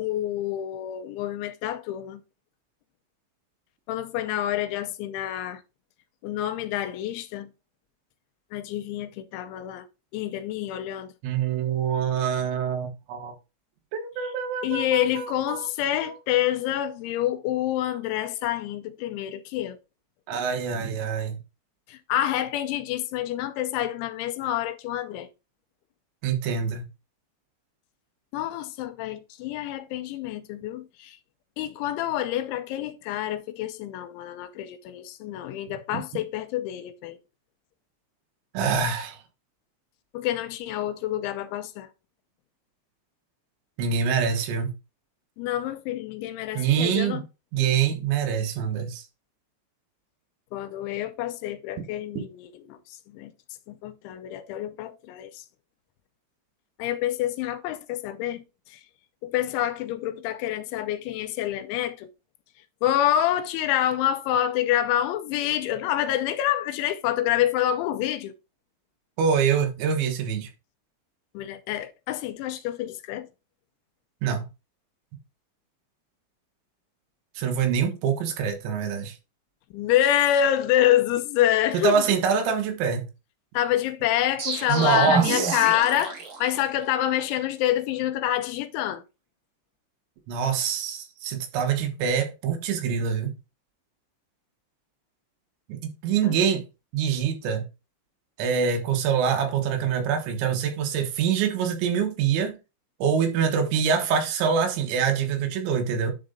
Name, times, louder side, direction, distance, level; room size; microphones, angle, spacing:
voice 1, 0.0-2.2 3.9-5.6 6.2-7.5 8.5-9.9 10.1-11.1 14.6-19.8 21.9-25.3 28.3-31.2 31.6-37.2 40.1-41.9 45.4-47.2 50.5-53.3 53.7-55.4 56.8-58.8 59.2-62.1 62.8-68.3 71.3-73.3 79.7-82.1 83.5-89.0 96.2-96.4, left 12 dB, 85° left, 3.2 m, -27 dB
voice 2, 11.2-13.4 13.9-15.7 16.0-16.1 20.3-21.4 26.2-26.8 35.9-36.0 38.6-39.2 43.8-44.7 46.6-47.2 47.5-49.0 69.2-70.5 74.2-74.5 77.4-79.2 81.8-83.1 84.7-85.6 90.3-93.3 95.7-96.6 96.9-97.7 98.4-102.6 103.0-106.1, right 7 dB, 80° right, 3.6 m, -25 dB
sound 1, 84.4-87.2, right 5 dB, 50° right, 3.7 m, -29 dB
10.5 x 3.9 x 3.8 m
omnidirectional pair, 5.3 m